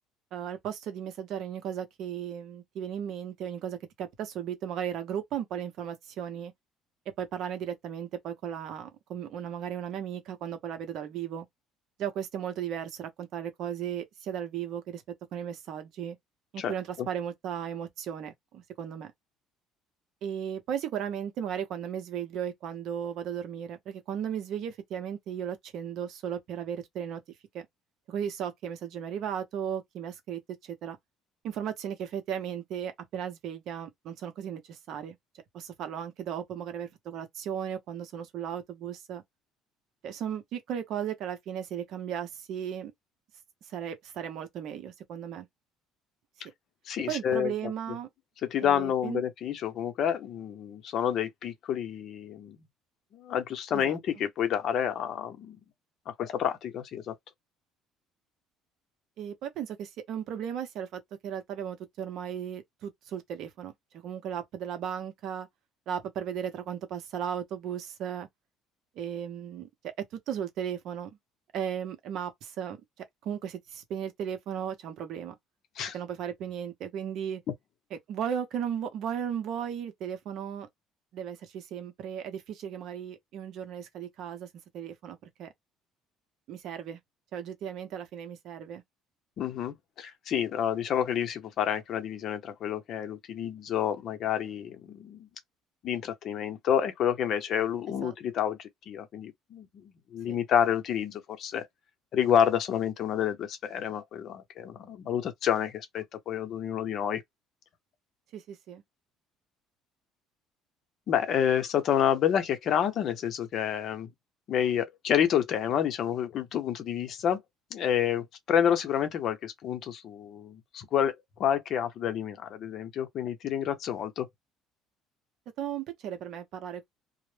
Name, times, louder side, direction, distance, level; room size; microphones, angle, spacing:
voice 1, 0.3-6.5 7.2-11.5 12.0-15.0 15.3-16.2 16.5-19.1 20.2-27.2 27.5-27.7 28.1-31.0 31.4-35.2 35.5-39.2 40.0-42.9 43.6-45.5 47.1-48.1 48.6-49.2 53.7-54.0 59.2-65.5 65.9-68.3 68.9-71.1 71.5-72.8 73.2-75.3 75.9-77.4 77.9-80.7 81.1-84.5 84.7-85.5 86.5-87.0 87.3-88.8 97.9-98.1 100.3-100.4 108.3-108.8 125.6-126.8, right 9 dB, 65° right, 0.7 m, -36 dB
voice 2, 46.9-47.5 48.5-52.6 53.1-55.6 56.1-57.1 75.8-75.9 89.4-95.3 95.8-99.8 100.1-101.7 102.1-107.2 111.1-114.1 114.5-117.4 117.7-121.1 121.4-124.3, left 9 dB, 55° left, 0.6 m, -29 dB
2.0 x 2.0 x 3.1 m
cardioid pair, 100°, 0 cm